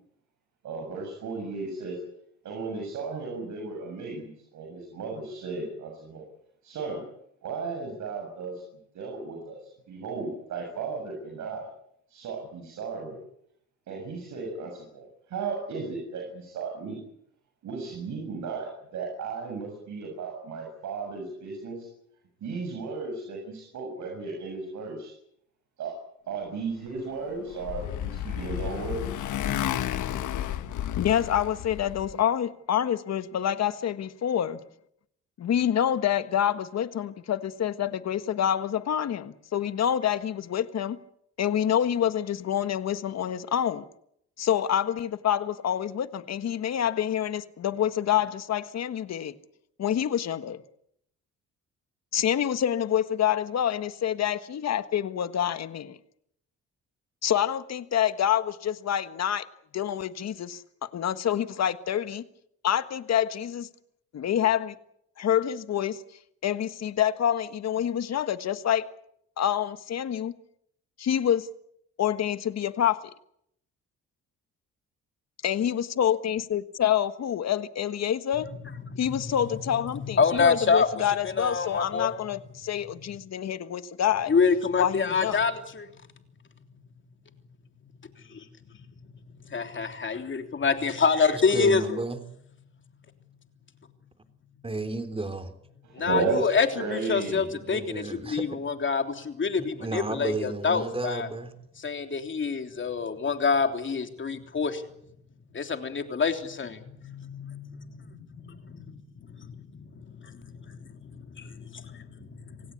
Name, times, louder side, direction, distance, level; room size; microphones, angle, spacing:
voice 1, 0.6-2.0 2.4-6.2 6.6-7.0 7.4-8.6 8.9-9.6 9.9-11.7 12.1-13.2 13.9-17.0 17.6-21.9 22.4-25.1 25.8-26.0 26.3-29.3 95.8-97.5, right 4 dB, 70° right, 6.9 m, -34 dB
Motorcycle, 27.1-32.1, left 11 dB, 75° left, 1.5 m, -32 dB
voice 2, 31.0-34.6 35.4-41.0 41.4-43.8 44.4-49.3 49.8-50.6 52.1-56.0 57.2-59.5 59.7-62.2 62.6-63.7 64.1-64.7 65.2-66.0 66.4-68.8 69.4-70.3 71.0-71.5 72.0-73.1 75.4-78.5 79.0-84.3 84.8-85.4, left 10 dB, 60° left, 1.5 m, -27 dB
voice 3, 78.9-79.3 80.2-80.9 81.4-82.1 84.3-85.9 88.3-88.4 89.5-91.8 96.0-101.3 101.8-104.8 105.5-108.8 109.3-109.7 109.9-110.4 110.7-111.0 111.4-112.3, left 5 dB, 40° left, 3.4 m, -27 dB
voice 4, 91.3-92.2 94.6-95.5 97.3-98.5 99.8-101.5, right 2 dB, 20° right, 3.5 m, -33 dB
27.5 x 17.5 x 8.4 m
cardioid pair, 90°, 30 cm